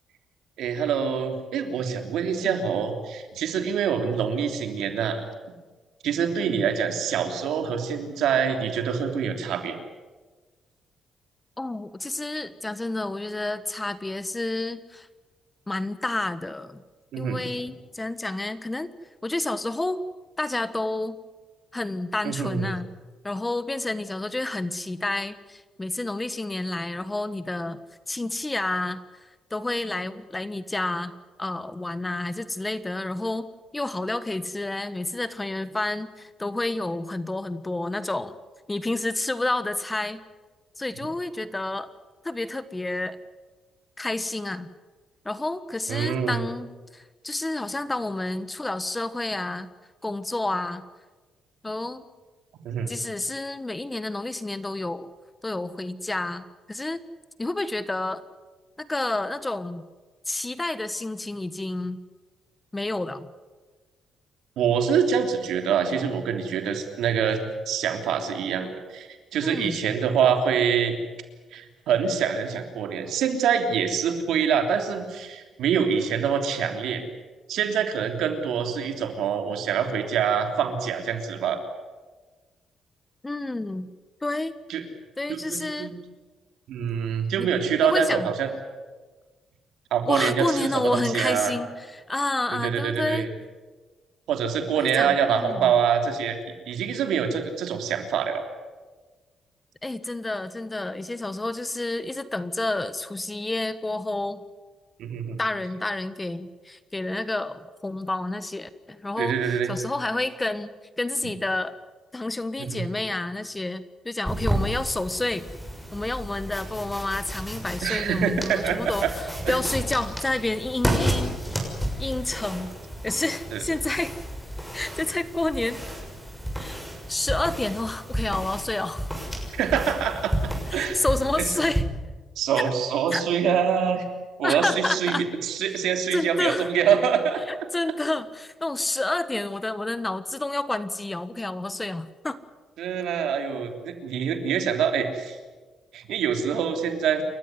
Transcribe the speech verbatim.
哎，Hello，哎，我想问一下哦，其实因为我们农历新年呐、其实对你来讲，小时候和现在，你觉得会不会有差别？哦，其实讲真的，我觉得差别是蛮大的，因嗯哼，为怎样讲呢？可能我觉得小时候大家都很单嗯哼，嗯纯啊，哼，然后变成你小时候就会很期待每次农历新年来，然后你的亲戚啊都会来来你家呃玩啊，还是之类的，然后又有好料可以吃嘞，每次的团圆饭都会有很多很多那种你平时吃不到的菜。所以就会觉得特别特别开心啊。然后可是当嗯，就是好像当我们出了社会啊，工作啊，然后嗯哼，即使是每一年的农历新年都有都有回家，可是你会不会觉得那个那种期待的心情已经没有了？我是这样子觉得啊，其实我跟你觉得是那个想法是一样的，就是以嗯前的话会很想很想过年，现在也是会啦，但是没有以前那么强烈。现在可能更多是一种哦，我想要回家放假这样子吧。嗯，对就对，就就是嗯就没有去到你都会想。那种好像啊过哇，年要过年了，吃什么东我很西啊，开心啊啊，对对对对对不对？对，或者是过年啊要就讲，拿红包嗯，啊这些，已经是没有这个这种想法了。哎，真的真的，以前小时候就是一直等着除夕夜过后，嗯哼大哼，人大人给给的那个红包那些，然对对后对对对，小时候还会跟跟自己的堂兄弟姐妹啊那些，就讲 OK，我们要守岁，我们要我们的爸爸妈妈长命百岁，所以我们我们全部都不要睡觉，在那边硬硬硬撑。可是现在现在过年十二点哦，OK 啊，我要睡了。守什么睡？熟熟睡啊，我要睡睡睡，先睡觉真的比较重要。真的，那种十二点，我的我的脑自动要关机哦，不可以啊，我要睡了。是啦，哎呦，你你会想到哎，因为有时候现在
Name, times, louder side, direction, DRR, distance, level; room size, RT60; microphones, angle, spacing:
voice 1, 0.6-5.2 6.0-9.8 17.1-17.4 22.2-22.7 45.9-46.4 52.6-52.9 64.6-71.0 71.5-77.0 77.5-81.6 84.7-84.8 85.3-85.9 86.7-88.5 89.9-91.5 92.5-93.3 94.3-96.4 96.7-98.4 105.0-105.4 109.2-109.7 111.2-111.3 112.6-112.8 117.8-119.1 119.4-119.6 123.5-123.6 129.5-131.0 131.4-131.5 132.4-134.0 134.4-137.4 142.8-145.4 145.9-147.2, right 7 dB, 80° right, 6 dB, 3.3 m, -25 dB
voice 2, 11.6-15.1 15.7-16.8 17.2-18.9 19.2-20.0 20.4-21.2 21.7-22.9 23.2-27.8 28.1-31.1 31.4-33.5 33.7-38.3 38.7-40.2 40.8-41.9 42.2-43.2 44.0-44.7 45.2-49.7 50.0-50.8 51.6-52.1 52.9-55.1 55.4-57.0 57.4-58.2 58.8-59.8 60.3-62.0 62.7-63.3 69.4-69.8 83.2-83.9 84.2-84.5 85.2-85.9 87.4-87.5 87.8-88.3 90.1-93.3 94.8-95.7 99.8-104.4 105.4-111.8 112.1-115.4 115.9-121.7 122.0-122.7 123.0-124.1 124.7-125.8 126.6-126.8 127.1-129.1 130.7-131.8 133.1-133.2 134.4-135.2 136.1-136.7 137.5-142.4, left 2 dB, 15° left, 13 dB, 1.3 m, -29 dB
sound 1, 114.2-131.8, right 1 dB, ahead, 6.4 m, -32 dB
29.0 x 14.0 x 9.7 m, 1.3 s
cardioid pair, 90°, 0 cm